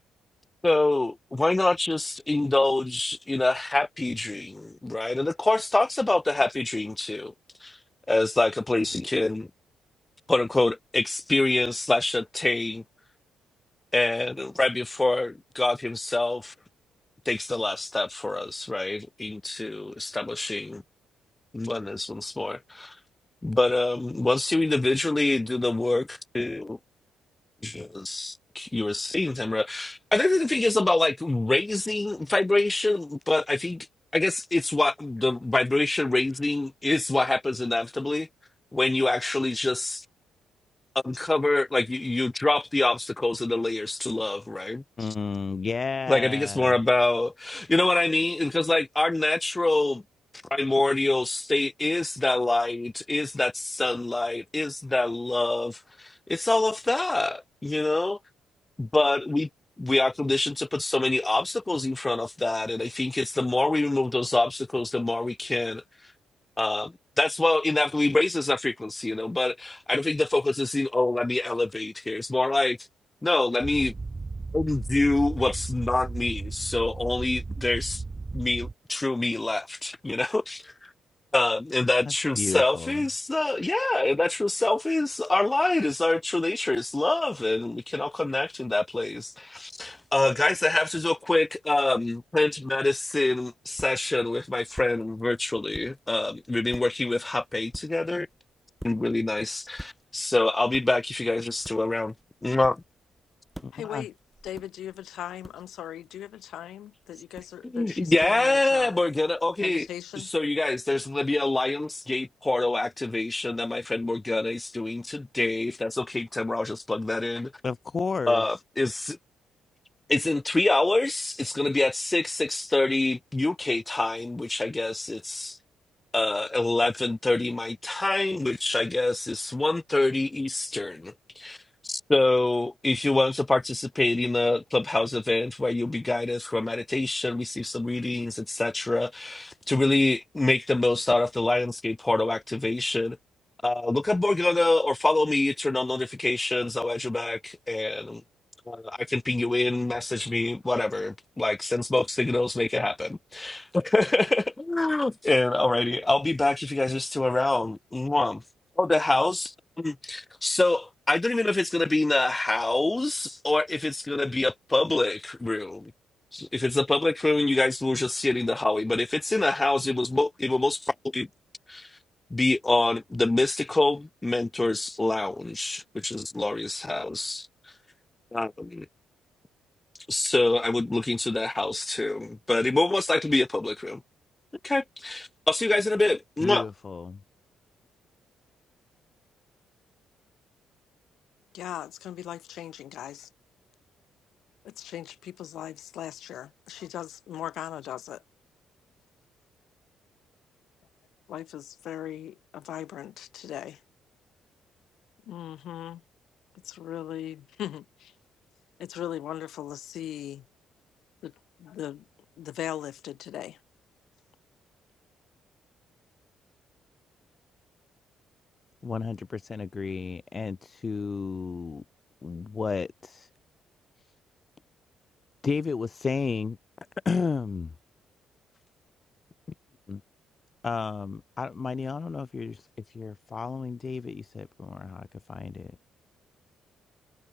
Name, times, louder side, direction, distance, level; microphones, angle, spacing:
voice 1, 0.6-7.3 7.6-7.8 8.1-9.5 10.3-12.8 13.9-16.5 17.2-20.8 21.5-23.0 23.4-26.8 27.6-33.9 34.1-38.3 38.7-40.0 41.0-45.1 46.1-50.0 50.5-58.2 58.8-59.5 59.8-65.8 66.6-72.8 73.2-73.9 74.5-78.0 78.3-80.9 81.3-98.3 98.8-102.1 102.4-102.8 107.6-109.9 110.2-117.5 118.3-119.2 120.1-125.6 126.1-131.6 131.8-143.2 143.6-148.2 148.7-158.4 158.8-165.9 166.3-171.3 171.7-171.9 172.3-177.5 178.3-178.8 180.1-184.0 184.6-186.6, left 2 dB, 15° left, 1.4 m, -25 dB
voice 2, 45.0-46.7 82.4-82.9 103.6-104.1 117.6-118.4 186.4-187.2 218.8-221.8 222.2-223.3 225.4-226.6 227.0-227.7 229.9-230.0 230.6-235.7, left 5 dB, 35° left, 1.5 m, -32 dB
sound 1, 73.6-78.7, right 3 dB, 25° right, 2.1 m, -35 dB
sound 2, 93.1-109.9, right 1 dB, 5° right, 3.3 m, -50 dB
voice 3, 103.7-104.1 104.4-108.9 109.6-110.3 191.5-193.3 194.6-198.2 201.3-203.8 205.3-206.0 206.6-208.1 208.8-210.4 211.2-211.3 211.6-212.0 212.4-213.6, left 11 dB, 75° left, 3.6 m, -38 dB
cardioid pair, 90°, 0 cm